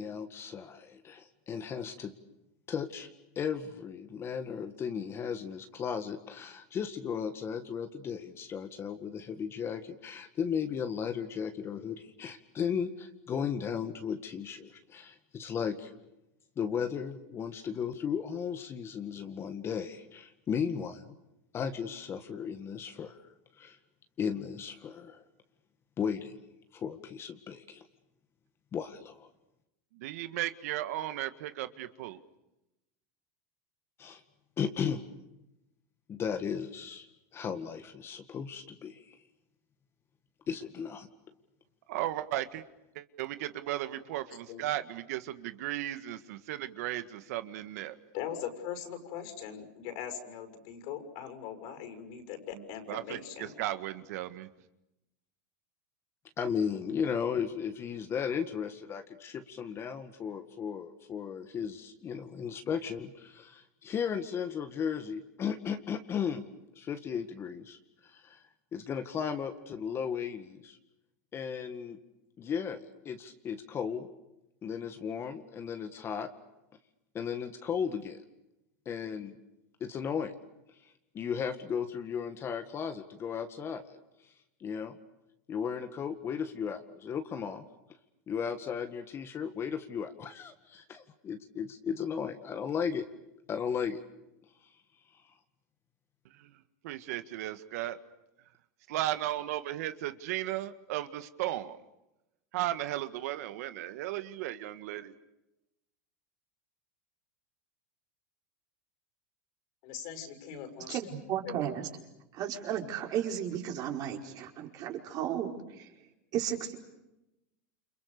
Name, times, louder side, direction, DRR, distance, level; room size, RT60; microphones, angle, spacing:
voice 1, 0.0-2.1 2.7-3.1 3.4-15.9 16.6-21.1 21.5-23.2 23.5-23.8 24.2-25.2 26.0-26.3 26.7-27.8 28.7-29.3 34.0-34.2 34.6-35.0 36.1-37.1 37.3-39.2 40.5-41.1 56.4-66.4 66.8-68.4 68.7-70.8 71.3-72.0 72.4-74.1 74.6-76.3 77.1-78.2 78.9-79.3 79.8-80.3 80.7-84.3 84.6-85.0 85.5-87.6 88.3-93.0 93.5-94.0 94.6-94.7 95.1-95.3, left 7 dB, 30° left, 8 dB, 1.9 m, -35 dB
voice 2, 29.9-32.2 41.9-42.6 42.9-48.0 52.5-54.5 96.4-96.5 96.8-98.0 98.9-101.8 102.5-105.1, right 14 dB, 70° right, 12 dB, 1.8 m, -35 dB
voice 3, 48.1-53.6 109.8-111.0 111.4-111.6, left 9 dB, 60° left, 8 dB, 6.6 m, -41 dB
voice 4, 110.9-111.9 112.3-115.9 116.3-116.8, right 10 dB, 45° right, 3 dB, 4.8 m, -34 dB
29.5 x 27.0 x 6.8 m, 0.91 s
supercardioid pair, 125°, 9 cm